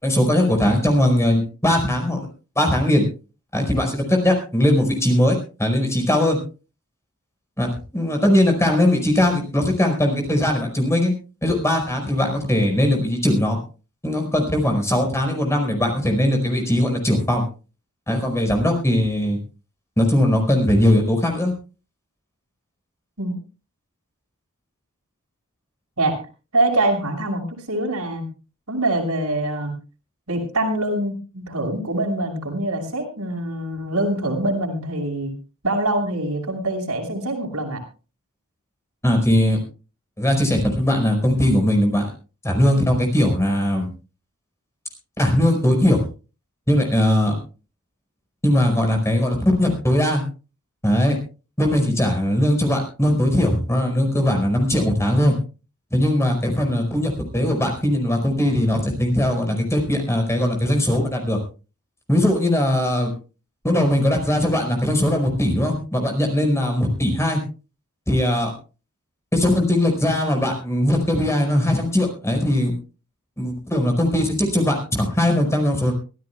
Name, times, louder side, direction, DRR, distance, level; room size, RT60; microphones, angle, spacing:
voice 1, 0.0-2.3 2.5-3.0 3.5-6.4 7.6-11.1 11.4-13.6 14.0-17.4 18.1-19.4 20.0-21.5 39.0-39.6 40.2-42.0 42.4-43.9 45.2-46.0 46.7-47.3 48.4-50.2 50.8-51.2 51.6-55.3 55.9-61.4 62.1-63.1 63.6-67.4 68.1-68.5 69.3-72.7 73.4-75.9, left 1 dB, 10° left, 3 dB, 5.1 m, -20 dB
voice 2, 26.5-28.3 28.7-29.7 30.3-35.3 35.6-37.8, right 1 dB, 85° right, 2 dB, 6.2 m, -24 dB
25.0 x 15.5 x 2.3 m, 0.35 s
head